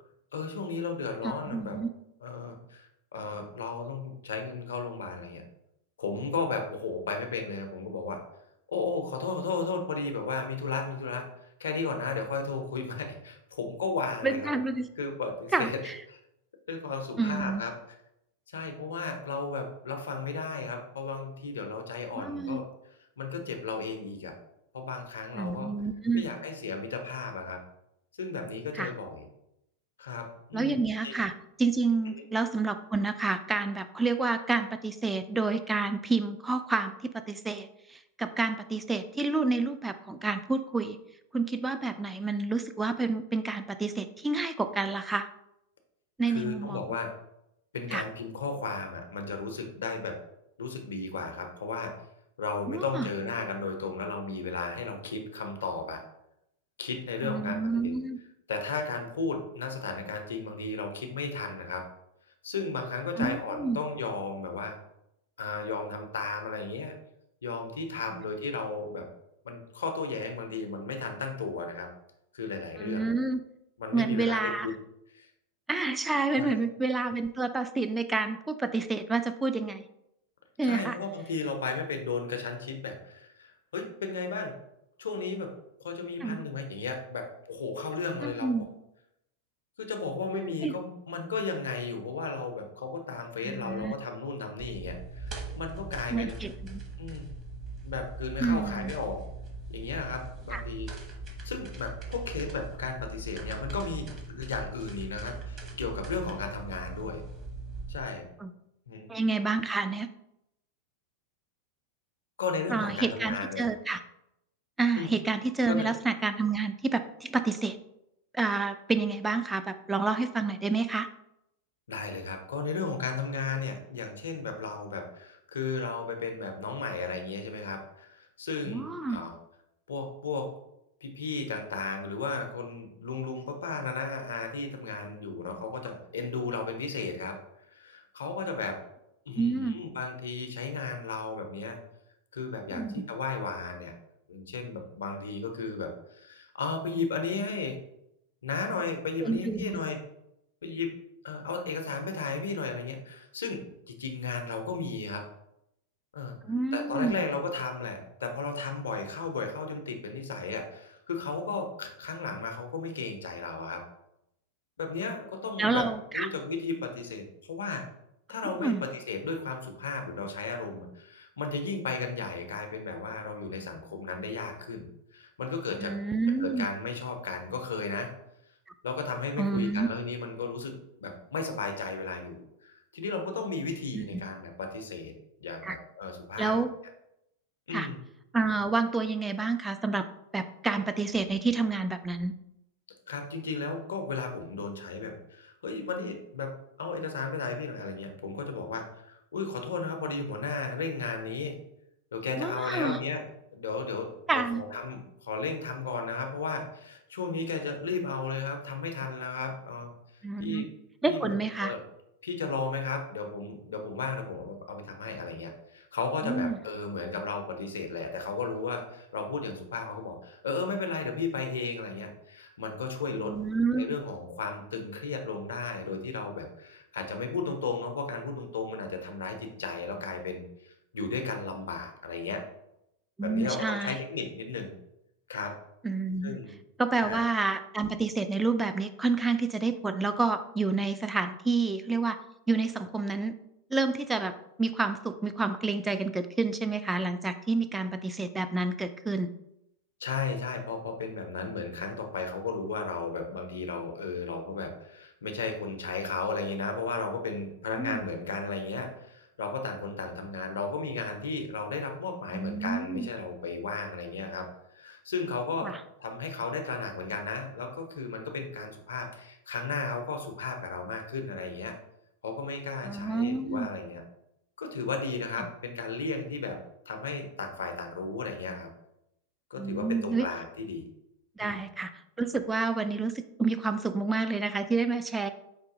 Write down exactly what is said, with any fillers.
เออ ช่วงนี้เราเดือดคร้่ะ อนออืะ อฮแบบ ึ เอ่อ เอ่อ เราต้องใช้เงินเข้าโรงบาล อะไรเงี้ย ผมก็แบบ โอ้โฮ ไปไม่เป็นเลย ผมก็บอกว่า "โอ้ ๆ ขอโทษ ๆ ๆ พอดีแบบว่ามีธุระ ๆ แค่นี้ก่อนนะ เดี๋ยวค่อยโทรคุย ใหม่" ผมก็วางเปเ็นกเลยครัาบ รปฏิ คือปฏิคเ่สะ ธ ด้วยความสุภอือฮาพึ ครับ ใช่ เพราะว่าเราแบบรับฟังไม่ได้ครับ เพราะบางทีเดี๋ยวเราใจอ่อน ก็ อืม มันก็เจ็บเราเองอีกอะ เพราะบางครั้งอืเราก็ไม่อยาม กให้เสียมิตรภาพอะครับ ซึ่งแบบนี้ก็คเจ่อะ บ่อย ครับ อืม แล้วอย่างเงี้ยค่ะ จริง อือฮึ ๆ แล้วสำหรับคุณน่ะค่ะ การแบบ เขาเรียกว่า การปฏิเสธโดยการพิมพ์ข้อความที่ปฏิเสธ กับการปฏิเสธที่รูป ในรูปแบบของการพูดคุย คุณคิดว่าแบบไหนมันรู้สึกว่าเป็น เป็นการปฏิเสธที่ง่ายกว่ากันล่ะคะ? ใน คในืมุมมอง ต้องบอกว่า เป็นคก่าะ รพิมพ์ข้อความอะ มันจะรู้สึกได้แบบ รู้สึกดีกว่าครับ เพราะว่าเราไม่ต้องเจอหน้ากันโดยตรง แล้วเรามีเวลาให้เราคิดคำตอบอะ คิดในเอรืื่องของการปฏิเสธ ม แต่ถ้าการพูด ณ สถานการณ์จริง บางทีเราคิดไม่ทันน่ะครับ ซึ่งบางครั้งก็อืใจอ่อน ม ต้องยอมแบบว่า อ่า ยอมทำตาม อะไรอย่างเงี้ย ยอมที่ทำโดยที่เราแบบ มัน ข้อโต้แย้งบางทีมันไม่ทันตั้งตัวนะครับ คือหลาย ๆ อืเรื่อง ม เหมมันไมื่อนเวลา มีเวลาได้คิด อา ใช่ มัใชนเหมือน ว ่ เวลาเป็นตัวตัดสินในการพูดปฏิเสธว่าจะพูดยังไง ใช่ใชไหม่ คเพระ? าะว่าบางทีเราไปไม่เป็น โดนกระชั้นชิดแบบ "เฮ้ย เป็นไงบ้าง? ช่วงนี้แบบพอจะมี อืม พันหนึ่ง ไหม?" อย่างเงี้ย แบบ โอ้โฮ เข้าเรื่องมาเลย เราบอืม อก คือจะบอกว่าไม่มีก็ มันก็ยังไงอยู่ เพราะว่าเราแบบ เขาก็ตามเฟซเรา เราก็ทำนู่นทำนี่ อย่างเงี้ย มันก็กลายเปเหมื็น อนเก็บ อืม แบบกลืนไม่เข้าคายไมอืม ่ออก อย่างเงี้ยอะครับ บคา่งะ ที ซึ่งแบบพวกเคสแบบการปฏิเสธเนี่ย มันก็มี อ อย่างอื่นอีกนะครับ เกี่ยวกับเรื่องของการทำงานด้วย ใช่ อืม อือฮเป็นึ ยังไงบ้างคะเนี่ย? ก็ในเรื่อ่องา ของกเหารทตุกาำรงณ์าทนี่เเจลย อค่ะ อา อือฮเหึ ตุการณ์ที่เจอในลักษณะการทำงานที่แบบ ที่ปฏิเสธ อ่า เป็นยังไงบ้างคะ? แบบลองเล่าให้ฟังหน่อยได้ไหมคะ? ได้เลยครับ ก็ในเรื่องของการทำงานเนี่ย อย่างเช่น แบบเราแบบ คือเราไปเป็นแบบน้องใหม่ อะไรอย่างเงี้ย ใช่ไหมครับ ซึ่ง อ๋อ่อ อ พวก พวกพี่ ๆ ต่าง ๆ หรือว่าคนลุง ๆ ป้า ๆ น้า ๆ อา ๆ ที่ทำงานอยู่เนาะ เขาก็จะเอ็นดูเราเป็นพิเศษครับ เขาก็จะแบบ อื้ออฮืือ อ บางทีใช้งานเราแบบเนี้ย คือแบบออยากที่ืม จะไหว้วานเนี่ย อย่างเช่น แบบบางทีก็คือแบบ "อา ไปหยิบอันนี้ให้น้าหน่อย ไปหยิบอันนี้ให้พี่หน่อย ไปหยิบ เอ่อ เอาเอกสารไปถ่ายให้พี่หน่อย" อะไรเงี้ย ซึ่งจริง ๆ งานเราก็มีครับ เออ อืแต่ตอนแรม ก ๆ เราก็ทำแหละ แต่พอเราทำบ่อยเข้า บ่อยเข้าจนติดเป็นนิสัยอะ คือเขาก็ ค ครั้งหลังมาเขาก็ไม่เกรงใจเราอะครับ แบบเนี้ยก็ต้องแล้วเแรบา บครู่้ะ จักวิธีปฏิเสธ เพราะว่าถ้าเราไม่ปอืม ฏิเสธด้วยความสุภาพ หรือเราใช้อารมณ์อะ มันจะยิ่งไปกันใหญ่ กลายเป็นแบบว่าเราอยู่ในสังคมนั้นได้ยากขึ้น มันก็เกิดอืจาก จะเกิดกาม รไม่ชอบกัน ก็เคยนะ แล้วก็ทำให้ไอม่คุยกัน แล้ืม วทีนี้มันก็รู้สึกแบบไม่สบายใจเวลาอยู่ ทีนี้เราก็ต้องมีวิธีในอืม การแบบปฏิเสธอย่างค่แะ บบ เอ่อ สุภแลา้พ ว เงี้ย อืค่ะ ม อ่า วางตัวยังไงบ้างคะ? สำหรับแบบการปฏิเสธในที่ทำงานแบบนั้น ครับ จริง ๆ แล้วก็เวลาผมโดนใช้แบบ "เฮ้ย มานี่ แบบเอาเอกสารไปถ่ายให้พี่หน่อย" อะไรเงี้ย ผมก็จะบอกว่า "อุ๊ย ขอโทษนะครับ พอดีหัวหน้าเร่งงานนี้ เดี๋ยวแกจะเอาแล้ว อย่างเงี้ย เดี๋ยว เดี๋ยว คเด่ี๋ยวขอะ ทำ ขอเร่งทำก่อนนะครับ เพราะว่าช่วงนี้แกจะรีบเอาเลยครับ ทำไม่ทันแล้วครับ เอ่อ พี่ อืม ไดพ้ี่ผลแบบ เอไหมค่ะ? อ พี่จะรอไหมครับ? เดี๋ยวผม เดี๋ยวผมว่าง เดี๋ยวผมเอา เอาไปทำให้" อะไรเงี้ย เขาก็อืจะแบบ ม เออ เหมือนกับเราปฏิเสธแหละ แต่เขาก็รู้ว่าเราพูดอย่างสุภาพ เขาก็บอก "เออ ๆ ไม่เป็นไร เดี๋ยวพี่ไปเอง" อะไรเงี้ย มันก็ช่วยลอืดในเม รื่องของความตึงเครียดลงได้ โดยที่เราแบบอาจจะไม่พูดตรง ๆ เนาะ เพราะการพูดตรง ๆ มันอาจจะทำร้ายจิตใจ แล้วกลายเป็นอยู่ด้วยกันลำบาก อะไรเงี้ย อืม แบบนี้เราใชก็ต้องใช้เท่ คนิคนิดหนึ่งครับ อืม ซึ่ง ก็แปลว่า อา การปฏิเสธในรูปแบบนี้ค่อนข้างที่จะได้ผล แล้วก็อยู่ในสถานที่ เขาเรียกว่า อยู่ในสังคมนั้น เริ่มที่จะแบบมีความสุข มีความเกรงใจกันเกิดขึ้น ใช่ไหมคะ? หลังจากที่มีการปฏิเสธแบบนั้นเกิดขึ้น ใช่ ๆ พอ พอเป็นแบบนั้น เหมือนครั้งต่อไปเขาก็รู้ว่าเราแบบ บางทีเรา เออ เราก็แบบไม่ใช่คนใช้เขา อะไรงี้นะ เพราะว่าเราก็เป็นพนักงานเหมือืม อนกัน อะไรเงี้ย เราก็ต่างคนต่างทำงาน เราก็มีงานที่เราได้รับมอบหมาอืยเหมือนกัน ไม่ใชม ่เราไปว่าง อะไรเงี้ยครับ ซึ่งเขาก็ค่ะ ทำให้เขาได้ตระหนักเหมือนกันนะ แล้วก็คือมันก็เป็นการสุภาพ ครั้งหน้าเขาก็สุภาพกับเรามากขึ้น อะไรเงี้ย เขาก็ไม่กล้าอ๋ใช้ หรือว่าอ อะไรเงี้ย ก็ถือว่าดีนะคครั่บ ะ เป็นการเลี่ยงที่แบบทำให้ต่างฝ่ายต่างรู้ อะไรเงี้ยครับ ก็อืถือว่าเป็นม ตรเงฮ้ย กลางที่ดี อไืม ด้ค่ะ รู้สึกว่าวันนี้รู้สึกมีความสุขมาก ๆ เลยนะคะที่ได้มาแชร์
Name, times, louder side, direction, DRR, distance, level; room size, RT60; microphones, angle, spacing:
voice 1, 0.3-1.8 2.2-5.4 6.0-8.2 8.7-11.3 11.6-14.5 15.0-15.8 16.1-16.2 16.7-17.7 18.5-22.7 23.2-24.3 24.7-25.7 26.1-27.6 28.2-29.3 30.0-31.2 32.1-32.2 46.3-47.1 47.7-50.2 50.6-51.9 52.4-56.0 56.8-57.9 58.5-61.8 62.4-64.8 65.4-66.9 67.4-69.1 69.4-71.9 72.3-73.1 73.8-74.8 75.1-75.3 76.3-76.6 80.6-84.6 85.0-85.5 85.8-88.7 89.8-96.4 97.0-97.3 97.8-99.2 99.7-100.9 101.4-107.2 107.9-108.3 108.9-109.1 112.4-113.6 115.0-115.1 115.7-115.9 121.9-129.3 129.9-130.5 131.0-137.4 137.7-138.8 139.3-141.8 142.3-143.9 144.3-147.8 148.4-150.0 150.6-150.9 151.2-155.2 156.1-156.4 156.7-163.8 164.8-165.9 166.1-167.8 168.3-175.9 176.4-178.1 178.8-185.1 185.4-186.6 187.7-188.0 193.1-201.6 202.1-203.2 203.5-210.0 210.4-210.6 211.1-211.8 212.2-223.3 223.8-232.4 233.2-234.7 235.3-235.6 236.2-236.5 237.0-237.2 250.0-264.5 264.7-265.7 266.0-271.8 272.2-274.0 274.6-276.6 276.9-278.7 279.5-280.9 281.4-281.6, left 4 dB, 75° left, 5 dB, 0.6 m, -34 dB
voice 2, 1.2-1.9 14.2-14.9 15.5-16.0 17.2-17.6 22.2-22.6 25.3-26.3 28.7-28.9 30.5-31.3 31.6-41.0 41.3-45.3 46.2-46.8 47.9-48.0 52.7-53.1 57.2-58.2 63.2-63.8 68.1-68.2 72.8-73.4 73.9-74.7 75.7-79.8 80.6-81.0 86.2-86.4 88.2-88.7 90.3-90.7 93.4-94.0 96.1-96.8 98.4-98.9 100.5-100.6 108.4-108.5 109.1-110.1 112.7-114.0 114.8-117.8 118.3-121.1 128.7-129.2 139.3-139.8 142.7-143.1 149.2-149.8 156.5-157.2 165.6-166.3 168.4-168.8 175.8-176.7 179.4-179.9 183.9-184.2 185.6-185.8 186.4-186.7 187.7-187.9 188.3-190.1 190.3-192.3 202.4-203.0 204.3-204.6 210.2-210.7 211.0-211.7 216.2-216.6 223.2-223.9 233.2-234.0 235.8-236.4 236.8-242.2 242.5-243.3 243.7-249.3 257.8-258.0 262.3-263.1 265.6-265.8 272.8-273.7 275.4-275.5 279.6-280.3 281.4-281.9 282.2-285.3, right 3 dB, 10° right, 9 dB, 0.3 m, -29 dB
sound 1, 94.6-107.9, right 3 dB, 35° right, 1.2 m, -40 dB
4.9 x 2.6 x 3.7 m, 0.81 s
hypercardioid pair, 95°, 0 cm